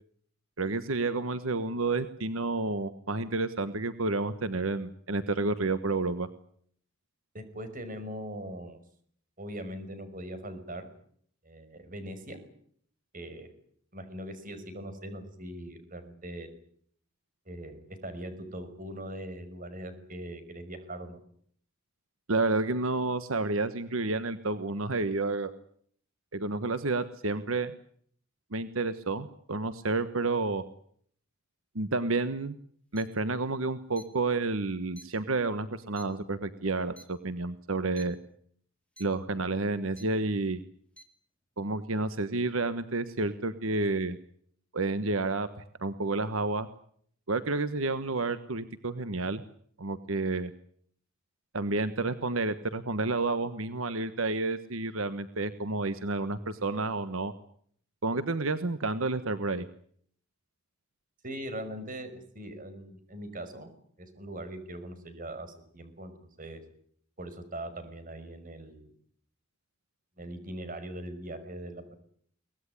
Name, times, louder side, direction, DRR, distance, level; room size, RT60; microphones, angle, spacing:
voice 1, 0.6-6.3 22.3-25.5 26.3-27.7 28.5-30.6 31.7-32.5 32.9-38.2 39.0-40.6 41.6-44.2 44.7-45.5 45.8-46.7 47.3-49.4 49.8-50.5 51.5-57.3 58.0-59.6, right 3 dB, 85° right, 12 dB, 1.3 m, -30 dB
voice 2, 7.3-8.8 9.4-10.9 11.4-12.4 13.1-13.5 13.9-16.5 17.5-21.2 61.2-63.7 64.0-66.1 66.4-66.6 67.2-68.9 70.2-72.0, right 1 dB, 40° right, 10 dB, 5.5 m, -41 dB
sound 1, 33.0-33.1 34.0-34.1 35.0-35.1 36.0-36.1 37.0-37.1 38.0-38.1 39.0-39.1 40.0-40.1 41.0-41.1, right 1 dB, 5° left, 2.7 m, -49 dB
23.5 x 19.0 x 9.9 m, 0.63 s
head